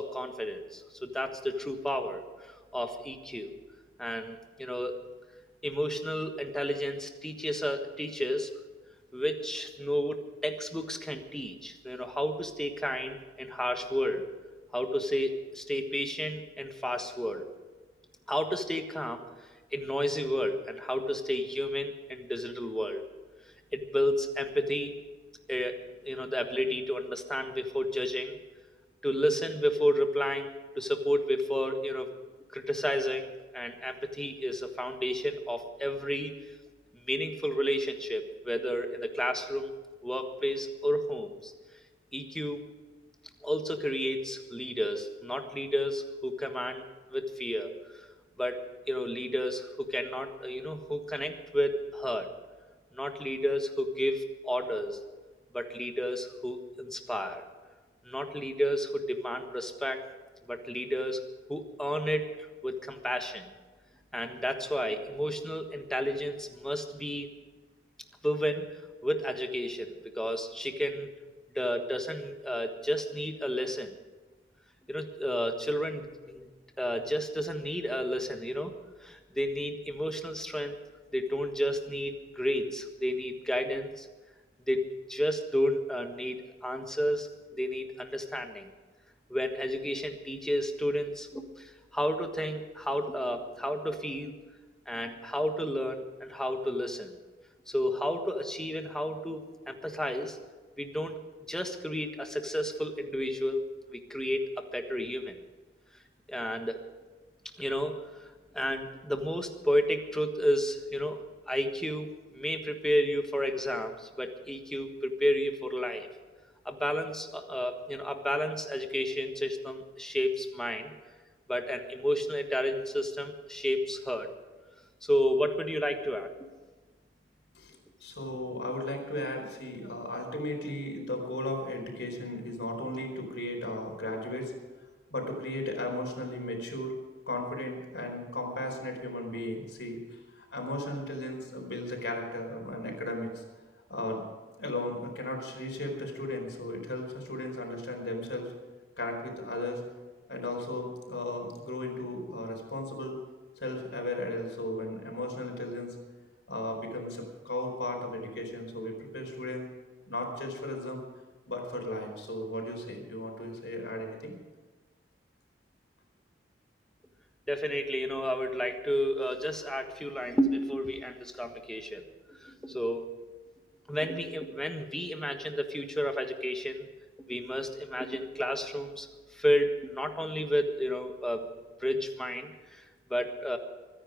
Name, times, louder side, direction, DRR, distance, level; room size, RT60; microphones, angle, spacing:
voice 1, 0.0-3.5 4.0-5.0 5.6-8.5 9.1-14.2 14.7-17.5 18.3-19.3 19.7-23.0 23.7-25.0 25.5-28.4 29.0-30.5 30.7-32.1 32.5-36.3 37.0-39.7 40.0-41.5 42.1-42.6 43.4-46.8 47.1-48.1 48.4-52.3 52.9-55.0 55.5-57.4 58.0-60.0 60.5-62.3 62.6-63.5 64.1-67.3 68.2-68.6 69.0-71.1 71.5-73.9 74.9-76.5 76.8-78.7 79.0-80.8 81.1-84.1 84.7-88.7 89.3-94.5 94.9-97.1 97.7-100.4 100.8-101.1 101.5-103.7 103.9-105.4 106.3-106.8 107.6-112.1 112.3-116.1 116.6-120.9 121.5-124.3 125.0-126.3 167.5-172.0 172.4-173.0 173.9-176.9 177.3-179.1 179.3-181.4 181.8-182.8 183.1-183.6, equal, 5° left, 4 dB, 1.5 m, -31 dB
voice 2, 128.0-134.5 135.1-136.9 137.3-143.4 143.9-144.2 144.6-148.5 149.0-149.8 150.3-153.2 153.6-155.9 156.5-159.6 160.1-161.0 161.5-164.3, left 1 dB, 85° left, 3 dB, 4.5 m, -36 dB
24.0 x 10.0 x 5.2 m, 1.3 s
head